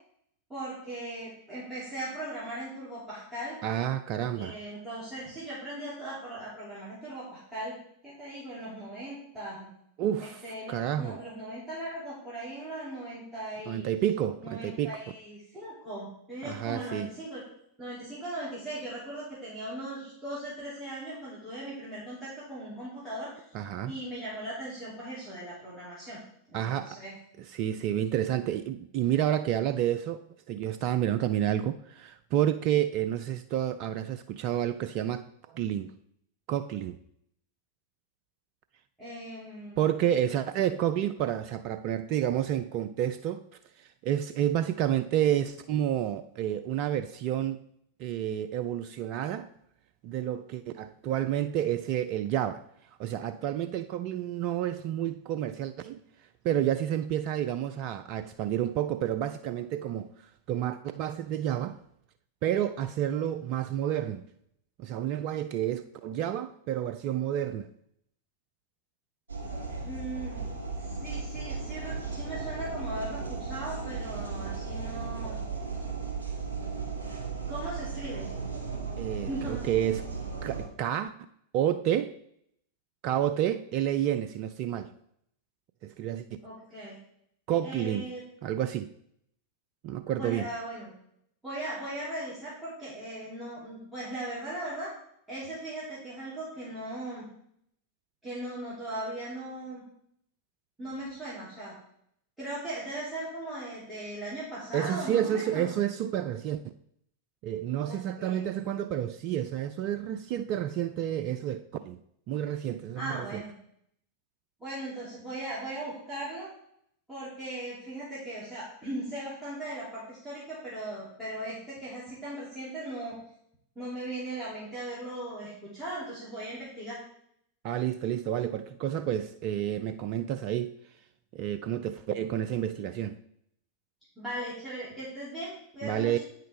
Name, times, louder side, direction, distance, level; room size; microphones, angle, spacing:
voice 1, 0.5-3.6 4.2-7.8 8.0-9.7 10.2-13.8 14.4-17.4 17.8-23.4 23.8-26.2 26.5-27.1 39.0-39.8 69.8-70.5 70.8-75.4 77.5-78.3 79.3-79.7 86.4-87.0 87.6-88.2 90.2-90.9 91.4-94.9 95.3-97.2 98.2-99.8 100.8-101.7 102.4-105.8 107.8-108.5 112.9-113.5 114.6-116.5 117.1-123.2 123.7-127.0 134.2-136.2, right 1 dB, 10° right, 3.0 m, -38 dB
voice 2, 3.6-4.6 10.0-10.4 10.7-11.2 13.7-15.0 16.4-17.1 23.5-23.9 26.5-27.0 27.4-30.2 30.5-35.9 36.5-37.0 39.8-43.4 43.8-47.6 48.0-49.5 50.0-52.6 53.0-56.0 56.4-60.1 60.5-61.8 62.4-64.2 64.8-67.7 79.0-80.1 80.4-81.1 81.5-82.1 83.0-84.9 85.8-86.3 87.5-88.1 88.4-88.9 89.8-90.5 104.7-106.6 107.4-112.0 112.3-113.4 127.6-130.7 131.3-133.2 135.8-136.2, right 11 dB, 40° right, 0.4 m, -30 dB
sound 1, 69.3-80.6, right 4 dB, 70° right, 1.7 m, -36 dB
8.6 x 5.6 x 3.5 m
figure-of-eight pair, 90°, 0 cm